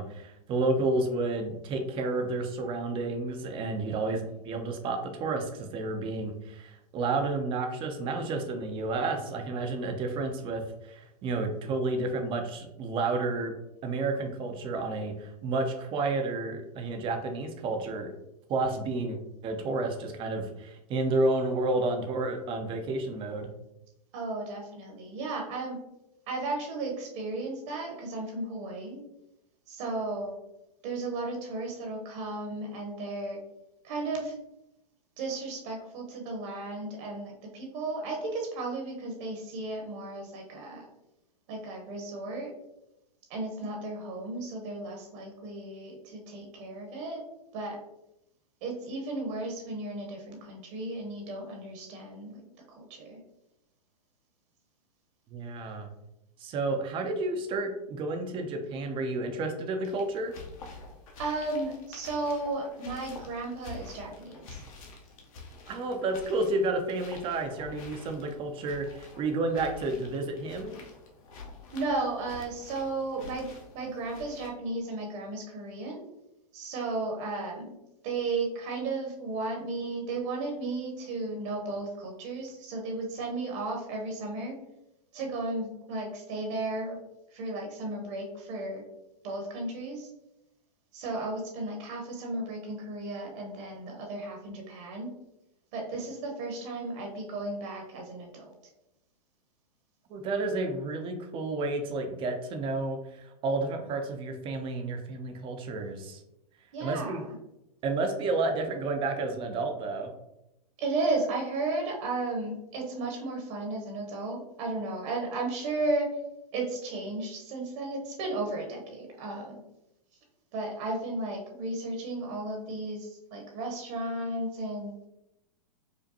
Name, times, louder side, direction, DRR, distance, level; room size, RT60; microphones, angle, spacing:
voice 1, 0.0-13.5 13.8-18.1 18.5-23.5 55.3-55.9 56.4-60.3 65.7-70.8 100.1-106.2 106.8-107.2 107.8-110.1, right 2 dB, 25° right, 5 dB, 0.5 m, -31 dB
voice 2, 24.1-25.8 26.3-29.0 29.7-30.4 30.8-33.4 33.8-34.3 35.2-40.9 41.5-42.5 43.3-47.2 47.5-47.8 48.6-53.2 61.2-64.6 71.7-76.0 76.5-77.7 78.0-84.6 85.1-87.0 87.3-88.8 89.2-90.1 90.9-95.1 95.7-98.5 106.7-107.3 110.8-116.2 116.5-119.5 120.5-125.1, right 2 dB, 50° right, 1 dB, 1.0 m, -34 dB
sound 1, 59.8-74.5, left 4 dB, 60° left, 0.9 m, -48 dB
5.0 x 2.2 x 2.8 m, 0.88 s
hypercardioid pair, 120°, 20 cm